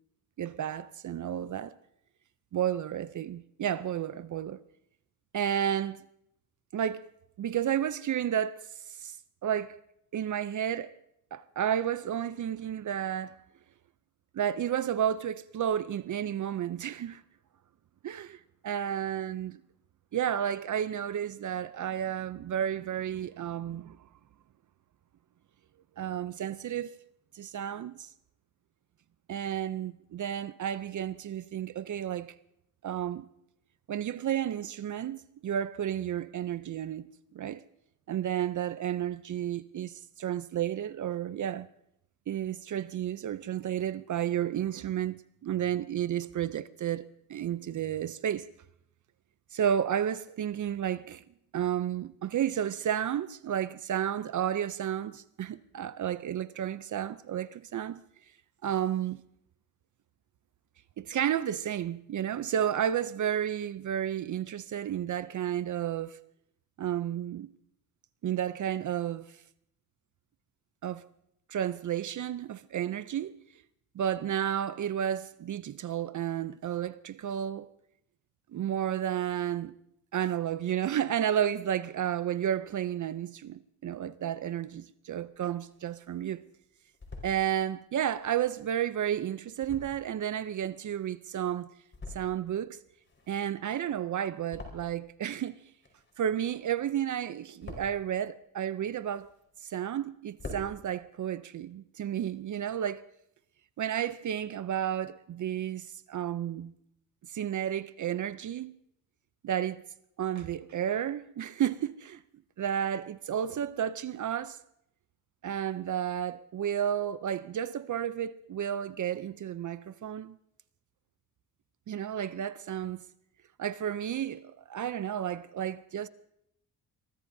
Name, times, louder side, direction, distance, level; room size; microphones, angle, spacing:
voice 1, 0.4-1.8 2.5-4.6 5.3-6.0 6.7-7.1 7.4-9.2 9.4-9.8 10.1-11.0 11.3-13.3 14.3-17.2 18.0-19.6 20.1-24.0 26.0-26.9 27.3-28.1 29.3-32.3 32.8-33.3 33.9-37.6 38.1-41.7 42.3-48.5 49.5-51.2 51.5-58.0 58.6-59.2 61.0-66.2 66.8-67.5 68.2-69.3 70.8-71.1 71.5-73.4 73.9-77.7 78.5-79.7 80.1-86.4 87.2-91.7 92.1-92.8 93.3-95.5 96.2-99.3 99.6-103.0 103.8-106.7 107.3-108.7 109.4-109.8 110.2-112.2 112.6-114.6 115.4-120.4 121.9-123.0 123.6-126.1, right 10 dB, 50° right, 0.5 m, -32 dB
sound 1, 85.3-86.2 86.6-87.4 88.1-91.3 91.7-92.5 92.8-95.3 95.5-96.8 97.1-98.1 98.6-99.7 100.0-100.1 100.3-100.7, left 2 dB, 30° left, 4.5 m, -47 dB
23.5 x 22.0 x 2.7 m
cardioid pair, 105°, 37 cm